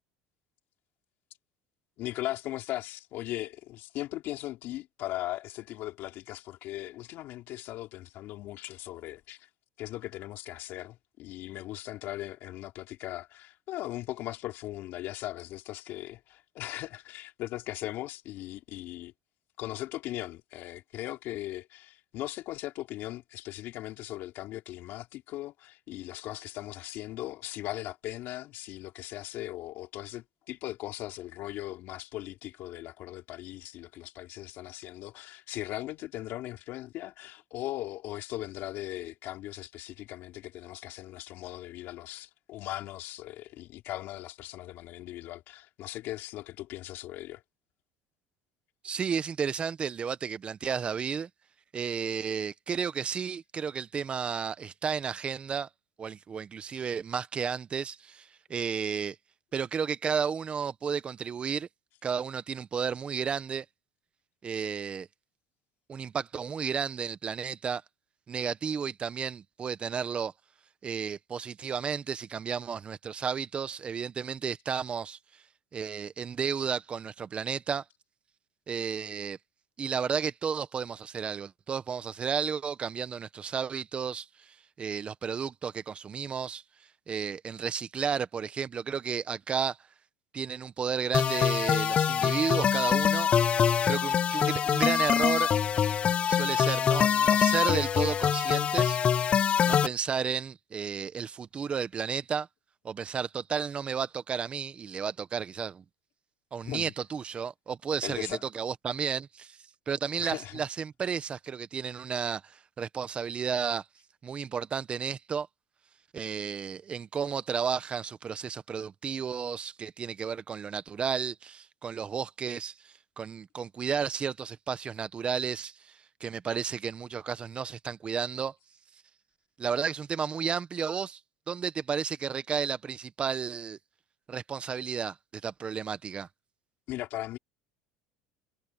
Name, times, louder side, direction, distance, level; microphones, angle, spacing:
voice 1, 2.0-9.5 9.8-19.1 19.6-47.4 106.6-106.9 108.0-108.4 110.2-110.6 136.9-137.4, left 15 dB, 55° left, 3.5 m, -39 dB
voice 2, 48.8-51.3 51.7-55.7 56.0-59.2 59.5-61.7 62.0-63.6 64.4-65.1 65.9-67.8 68.3-70.3 70.8-75.2 75.7-77.8 78.7-79.4 79.8-86.6 87.1-89.8 90.3-93.3 93.9-95.5 96.3-99.0 99.6-102.5 102.8-105.8 106.5-109.6 109.9-113.8 114.2-115.5 116.1-128.5 129.6-131.2 131.5-133.8 134.3-136.3, right 6 dB, 25° right, 1.1 m, -32 dB
sound 1, 91.1-99.9, left 8 dB, 30° left, 0.3 m, -24 dB
supercardioid pair, 125°, 4 cm